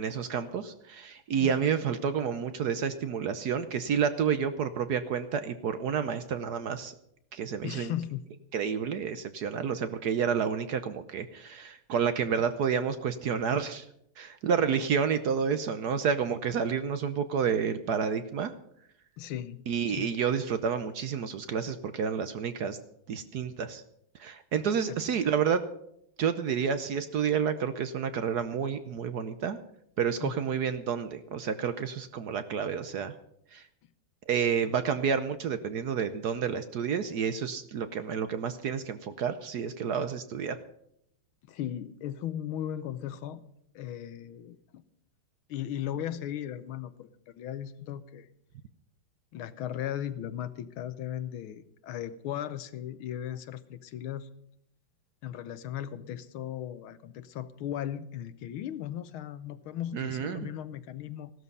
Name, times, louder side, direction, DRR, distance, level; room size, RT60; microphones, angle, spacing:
voice 1, 0.0-6.9 7.3-7.9 8.5-13.9 14.2-18.5 19.7-22.8 23.1-23.8 24.2-25.6 26.2-29.6 30.0-33.1 33.5-33.7 34.3-40.6 59.9-60.5, right 7 dB, 60° right, 11 dB, 1.1 m, -30 dB
voice 2, 7.6-8.2 19.2-20.1 30.2-30.6 41.5-43.4 43.7-44.8 45.5-48.3 49.3-54.3 55.2-61.3, left 11 dB, 85° left, 13 dB, 1.7 m, -37 dB
16.0 x 12.5 x 5.4 m, 0.73 s
omnidirectional pair, 2.3 m